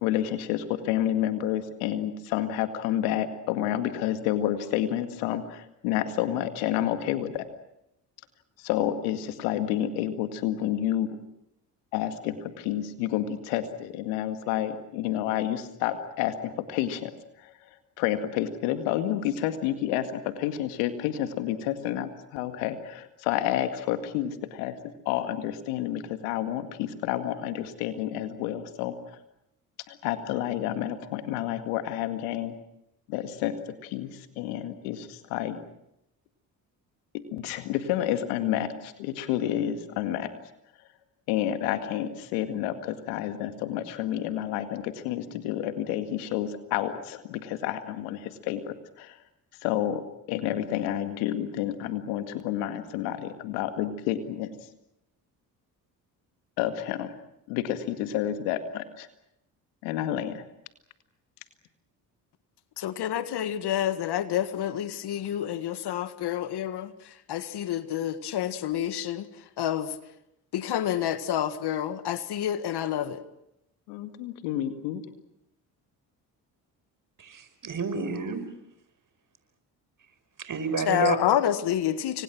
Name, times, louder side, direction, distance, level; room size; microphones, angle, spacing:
voice 1, 0.0-7.5 8.6-11.2 11.9-17.1 17.4-17.5 18.0-29.0 29.9-32.5 33.1-35.6 37.1-40.3 41.3-49.2 49.6-54.5 56.6-57.1 57.5-59.1 59.8-60.4 63.9-64.0 73.9-75.0, left 11 dB, 90° left, 2.1 m, -30 dB
voice 2, 62.8-66.9 67.3-69.3 69.6-69.9 70.5-73.2 80.8-82.2, left 11 dB, 65° left, 1.8 m, -28 dB
voice 3, 77.2-78.4 80.4-81.2, right 6 dB, 45° right, 5.0 m, -30 dB
29.5 x 24.5 x 6.2 m
supercardioid pair, 60°, 43 cm